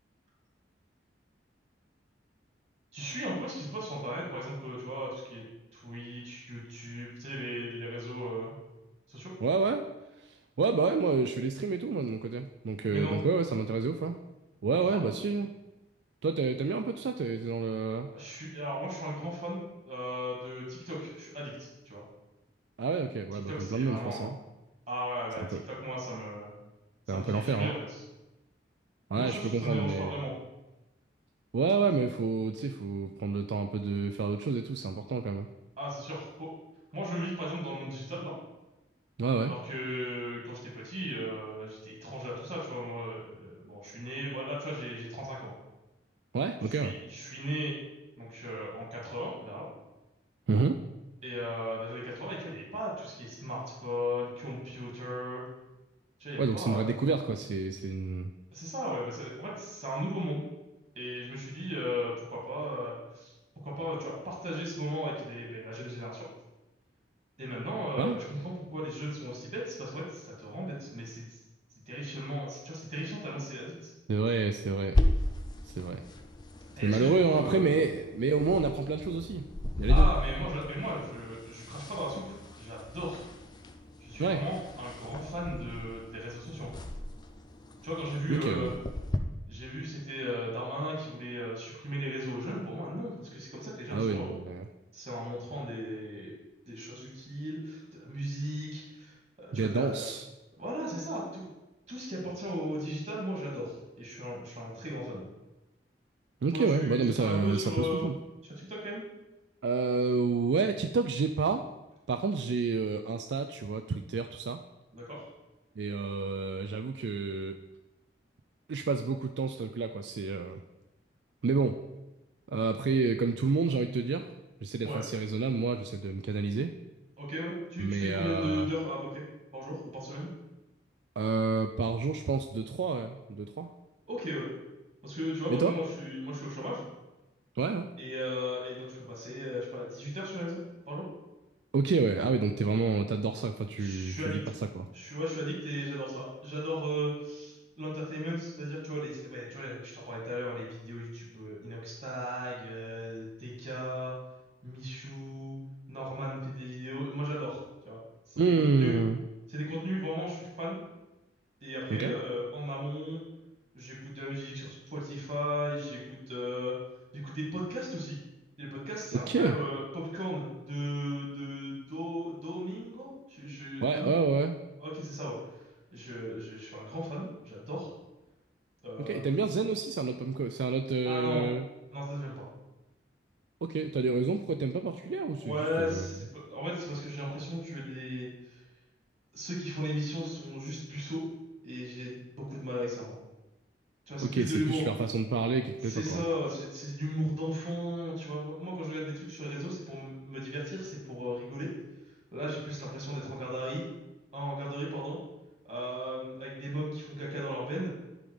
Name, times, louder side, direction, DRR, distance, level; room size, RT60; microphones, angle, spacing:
voice 1, 2.9-5.4 5.7-8.5 9.1-9.3 12.9-13.2 14.7-15.1 18.1-22.0 23.5-24.3 24.9-26.5 27.1-28.0 29.1-30.3 35.8-36.5 36.9-38.4 39.4-45.5 46.7-47.8 48.2-49.7 51.2-55.4 56.2-57.1 58.5-60.4 60.9-63.3 63.6-66.3 67.4-71.4 71.9-73.9 76.8-77.8 79.9-83.3 84.0-86.7 87.8-88.7 89.5-94.4 94.9-96.3 96.7-100.0 100.6-101.4 101.9-105.2 106.5-108.1 108.6-109.0 114.9-115.3 124.8-125.0 127.2-129.2 129.5-130.3 134.1-134.5 135.0-136.8 138.0-140.6 140.9-141.1 143.8-144.4 144.9-154.1 154.6-155.6 155.9-158.0 158.3-158.5 158.8-159.0 159.5-160.8 161.6-163.2 163.7-166.7 167.1-168.2 168.6-174.1 174.8-175.4 175.9-177.9 178.8-179.3 181.1-181.5 181.9-182.5 185.4-188.6 189.3-191.2 191.6-193.2 194.1-194.9 195.9-201.7 202.3-203.9 204.3-205.2 205.6-207.9, equal, 40° right, -3 dB, 2.7 m, -36 dB
voice 2, 9.4-9.9 10.2-14.2 14.6-15.5 16.2-18.1 22.8-24.3 25.5-25.6 27.1-27.7 29.1-30.1 31.5-35.5 39.2-39.5 46.3-46.9 50.5-50.8 56.4-58.3 68.0-68.2 74.1-75.0 75.6-76.0 76.8-79.5 79.8-80.1 84.2-84.4 88.3-88.7 93.9-94.6 99.5-100.3 106.4-108.2 109.6-111.6 112.1-114.6 115.8-117.6 118.7-120.6 121.4-121.8 122.5-124.3 124.6-126.7 127.8-128.7 131.2-133.7 135.5-135.7 137.6-137.9 141.7-144.9 158.4-159.2 161.9-162.1 169.3-169.6 173.8-174.6 179.0-181.6 183.6-186.1 194.2-196.2, right 4 dB, 70° right, 7 dB, 0.4 m, -29 dB
sound 1, 74.9-89.2, left 1 dB, 25° left, 0.5 m, -33 dB
10.5 x 3.7 x 5.0 m, 1.0 s
head